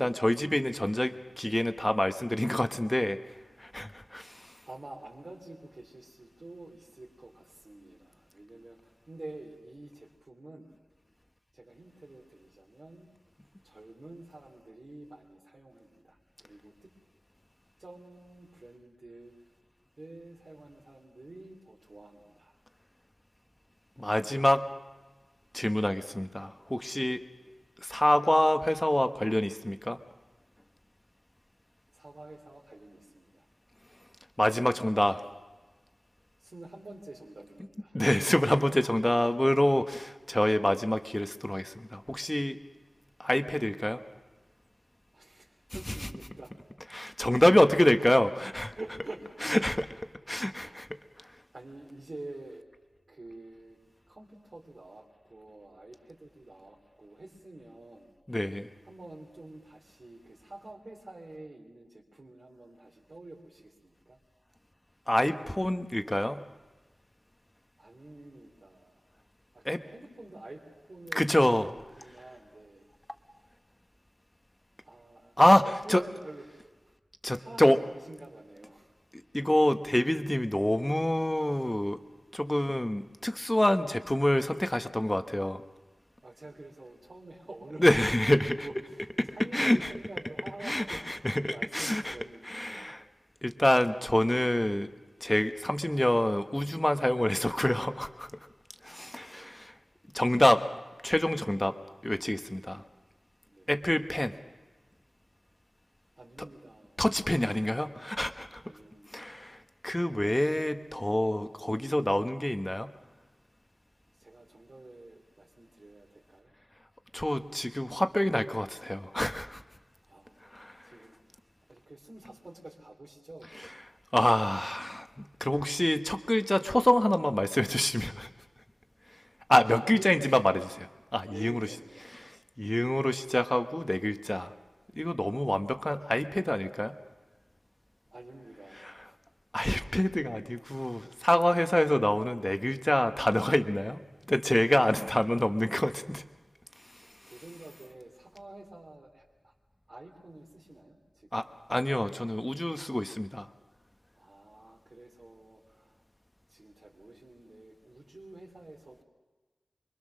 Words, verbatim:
일단 저희 집에 있는 전자기기는 다 말씀드린 것 같은데 아마 안 가지고 계실 수도 있을 것 같습니다. 왜냐면 근데 이 제품은 제가 힌트를 드리자면 젊은 사람들이 많이 사용합니다. 그리고 특정 브랜드를 사용하는 사람들이 더 좋아합니다. 마지막 질문하겠습니다. 혹시 사과 회사와 관련이 있습니까? 사과 회사와 관련이 있습니다. 마지막 정답. 스물한 번째 정답입니다. 네, 스물한 번째 정답으로 저의 마지막 기회를 쓰도록 하겠습니다. 혹시 아이패드일까요? 정답이 어떻게 될까요? 아니 이제 그 컴퓨터도 나왔고 아이패드도 나왔고 했으면 네. 한번 좀 다시 그 사과 회사에 있는 제품을 한번 다시 떠올려 보시겠습니까? 아이폰일까요? 아닙니다. 아, 앱? 핸드폰도 아이폰. 그쵸. 네. 아, 아 저, 저, 저, 이거 데이비드님이 너무 조금 특수한 제품을 선택하셨던 것 같아요. 아, 제가 그래서 처음에 어려운 네. 일단 저는 제 삼십 년 우주만 사용을 했었고요. 정답, 최종 정답 외치겠습니다. 애플펜. 터, 터치펜이 아닌가요? 그 외에 더 거기서 나오는 게 있나요? 제가 정답을 말씀드려야 될까요? 저 지금 화병이 날 것 같으세요. 그 스물다섯 번째까지 가보시죠. 아, 그럼 혹시 첫 글자 초성 하나만 말씀해 주시면. 아, 몇 글자인지만 말해주세요. 아, 이응으로 시, 이응으로 시작하고 네 글자. 이거 너무 완벽한 아이패드 아닐까요? 아닙니다. 아이패드가 아니고 사과 회사에서 나오는 네 글자 단어가 있나요? 일단 제가 아는 단어는 없는 것 같은데. 제 생각에 사과 회사 아이폰을 쓰시나요? 지금? 아, 아니요. 저는 우주 쓰고 있습니다. 아, 그래서 지금 잘 모르시는데 우주 회사에서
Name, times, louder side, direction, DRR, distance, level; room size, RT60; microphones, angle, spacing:
voice 1, 0.0-3.2 3.6-4.5 24.0-24.7 25.5-27.2 27.8-30.0 34.4-35.2 37.9-42.6 43.2-44.0 46.9-48.7 49.5-49.9 50.3-50.9 51.2-51.3 58.3-58.7 65.1-66.5 69.6-69.8 71.1-71.7 75.4-76.0 77.2-77.8 79.3-82.0 82.3-85.6 87.8-88.7 89.2-89.3 89.5-89.8 90.6-92.2 92.5-93.0 93.4-94.9 95.2-98.5 98.8-99.7 100.1-100.6 101.0-101.8 102.0-102.8 103.7-104.4 107.0-108.6 109.1-112.9 117.1-119.6 120.5-120.9 123.6-123.7 124.1-128.3 129.5-131.7 132.2-134.5 134.9-136.9 139.5-146.3 146.9-147.0 151.3-151.4 151.7-153.5, left 1 dB, 15° left, 8 dB, 1.1 m, -27 dB
voice 2, 4.6-10.7 11.5-13.1 13.6-16.9 17.8-19.3 20.0-22.6 27.4-27.6 31.9-33.5 36.4-38.0 45.1-46.5 47.2-47.4 48.0-48.1 48.6-49.8 50.2-50.8 51.5-52.7 53.1-53.8 54.1-58.1 58.8-64.2 67.8-69.0 69.5-71.6 72.0-72.9 74.8-75.3 75.6-76.9 77.3-78.9 83.7-83.9 86.2-88.0 88.3-93.0 98.8-99.7 102.6-102.8 103.5-103.7 106.2-107.0 107.6-107.7 108.6-109.5 114.1-116.5 120.0-121.4 121.7-123.8 129.8-130.4 131.3-132.1 138.1-139.2 146.9-149.5 149.9-151.4 154.2-156.0 156.5-159.0, right 2 dB, 50° right, -4 dB, 3.0 m, -48 dB
25.5 x 23.0 x 6.4 m, 1.3 s
wide cardioid pair, 65°, 0 cm